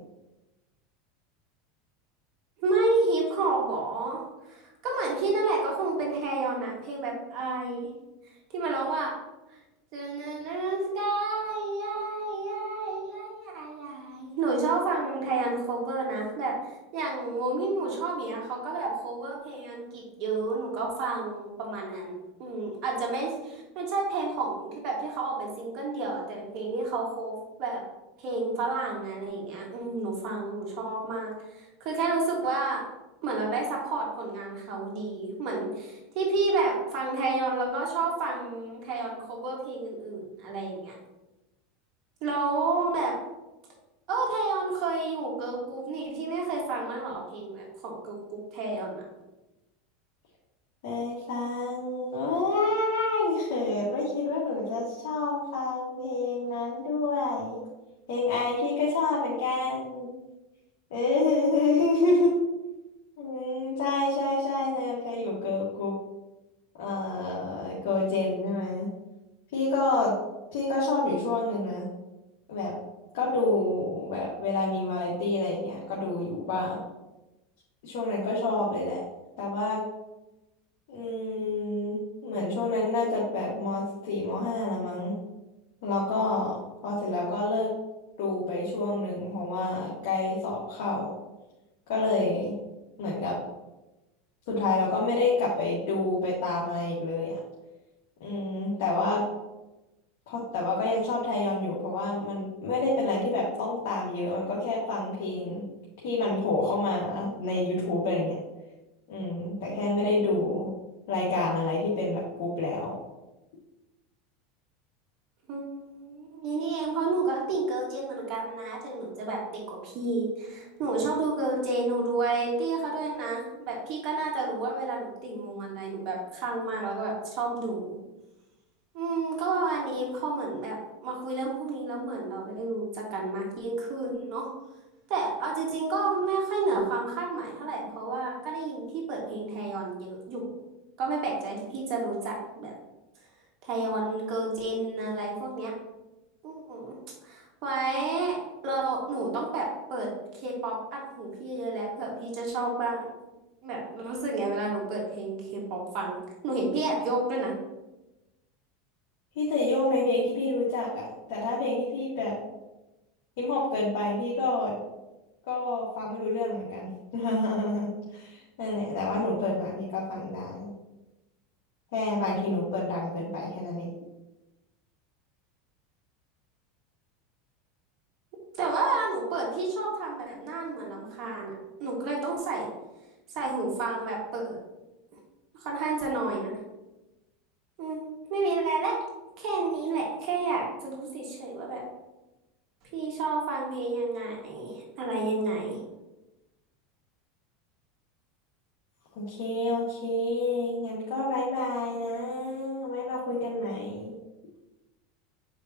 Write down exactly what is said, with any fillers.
ไม่ฮิปฮอปหรอก็เหมือนพี่นั่นแหละก็คงเป็นแทยอนนะเพลงแบบไอที่มันร้องว่า หนูชอบฟังไทยอันโคเวอร์นะแบบอย่างวงที่หนูชอบเนี่ยเขาก็แบบโคเวอร์เพลงอังกฤษเยอะหนูก็ฟังประมาณนั้นอืมอาจจะไม่ไม่ใช่เพลงของที่แบบที่เขาออกเป็นซิงเกิลเดี่ยวแต่เพลงที่เขาโคฟแบบเพลงฝรั่งอะไรอย่างเงี้ยอืมหนูฟังหนูชอบมากคือแค่รู้สึกว่าเหมือนเราได้ซัพพอร์ตผลงานเขาดีเหมือนที่พี่แบบฟังไทยอนแล้วก็ชอบฟังไทยอนโคเวอร์เพลงอื่นๆอะไรอย่างเงี้ยแล้วแบบเออไทยอนเคยอยู่เกิร์ลกรุ๊ปนี่พี่ไม่เคยฟังมางเหรอเพลงแบบของเกิร์ลกรุ๊ปไทยอนอะไปฟังว้ายเขินไม่คิดว่าหนูจะชอบฟังเพลงนั้นด้วยเพลงไอพี่ก็ชอบเหมือนกันเอออืมใช่ใช่ใช่เธอเคยอยู่เกิร์ลกรุ๊ปเอ่อโกเจนใช่ไหมพี่ก็พี่ก็ชอบอยู่ช่วงหนึ่งนะแบบก็ดูแบบเวลามีวาไรตี้อะไรอย่างเงี้ยก็ดูอยู่บ้างช่วงนั้นก็ชอบเลยแหละแต่ว่า อืมเหมือนช่วงนั้นน่าจะแบบมสี่มห้าละมั้งแล้วก็พอเสร็จแล้วก็เลิกดูไปช่วงหนึ่งเพราะว่าใกล้สอบเข้าก็เลยเหมือนกับสุดท้ายเราก็ไม่ได้กลับไปดูไปตามอะไรอีกเลยอ่ะอืมแต่ว่าพอแต่ว่าก็ยังชอบไทยอนอยู่เพราะว่ามันไม่ได้เป็นอะไรที่แบบต้องตามเยอะมันก็แค่ฟังเพลงที่มันโผล่เข้ามาใน YouTube อะไรเงี้ยอืมแต่แค่ไม่ได้ดูรายการอะไรที่เป็นแบบกรุ๊ปแล้ว อืมนี่นี่เองเพราะหนูก็ติดเกิร์ลเจนเหมือนกันนะถึงหนูจะแบบเด็กกว่าพี่หนูชอบดูเกิร์ลเจนหนูดูวาไรตี้เขาด้วยนะแบบพี่ก็น่าจะรู้ว่าเวลาหนูติ่งวงอะไรหนูแบบคลั่งมากแล้วก็แบบชอบดูอืมก็วันนี้พอเหมือนแบบมาคุยเรื่องพวกนี้แล้วเหมือนเราได้รู้จักกันมากยิ่งขึ้นเนาะแต่เอาจริงๆก็ไม่ค่อยเหนือความคาดหมายเท่าไหร่เพราะว่าก็ได้ยินพี่เปิดเพลงไทยอนเยอะอยู่ก็ไม่แปลกใจที่พี่จะรู้จักแบบไทยอนเกิร์ลเจนอะไรพวกเนี้ย อืมไว้เราหนูต้องแบบเปิดเคป๊อปอัดหูพี่เยอะแล้วเผื่อพี่จะชอบบ้างแบบรู้สึกไงเวลาหนูเปิดเพลงเคป๊อปฟังหนูเห็นพี่แอบโยกด้วยนะพี่จะโยกในเพลงที่พี่รู้จักอะแต่ถ้าเพลงที่พี่แบบฮิปฮอปเกินไปพี่ก็ก็ฟังไม่รู้เรื่องเหมือนกันนั่นแหละแต่ว่าหนูเปิดมาพี่ก็ฟังได้แค่บางทีหนูเปิดดังเกินไปแค่นั้นเองแต่ว่าเวลาหนูเปิดพี่ชอบทำแบบน่านเหมือนรำคาญอะหนูก็เลยต้องใส่ใส่หูฟังแบบเปิดค่อนข้างจะหน่อยนะอืมไม่มีอะไรแล้วแค่นี้แหละแค่อยากจะรู้เฉยๆว่าแบบพี่ชอบฟังเพลงยังไงอะไรยังไง โอเคโอเคงั้นก็บายบายนะไว้มาคุยกันใหม่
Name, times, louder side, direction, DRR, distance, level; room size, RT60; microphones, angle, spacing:
voice 1, 2.6-4.2 4.5-7.9 8.5-9.1 9.5-9.6 9.9-27.8 28.2-32.8 33.2-40.9 42.2-43.1 44.1-49.0 115.5-128.0 128.9-130.8 131.0-134.5 135.1-140.5 141.0-142.7 143.6-145.7 146.4-146.9 147.2-148.4 148.6-150.1 150.3-153.1 153.6-156.2 156.4-157.5 178.6-181.5 181.8-182.7 183.3-184.6 185.5-186.5 187.8-188.0 188.3-189.0 189.4-191.8 192.9-195.8, right 3 dB, 45° right, -2 dB, 1.8 m, -30 dB
voice 2, 50.8-57.6 58.1-60.2 60.9-62.3 63.2-66.0 66.8-68.9 69.5-70.1 70.5-71.9 72.5-72.7 73.1-76.8 77.8-79.0 79.4-79.8 80.9-85.2 85.8-86.6 86.8-87.7 88.2-91.1 91.9-92.5 93.0-93.4 94.5-97.4 98.2-99.2 100.3-105.6 106.0-108.4 109.1-110.7 111.1-113.0 159.4-162.4 163.4-164.8 165.5-167.9 168.1-170.7 171.9-173.9 199.2-204.1, left 2 dB, 75° left, -5 dB, 1.8 m, -28 dB
7.9 x 5.0 x 2.9 m, 1.0 s
supercardioid pair, 150°, 0 cm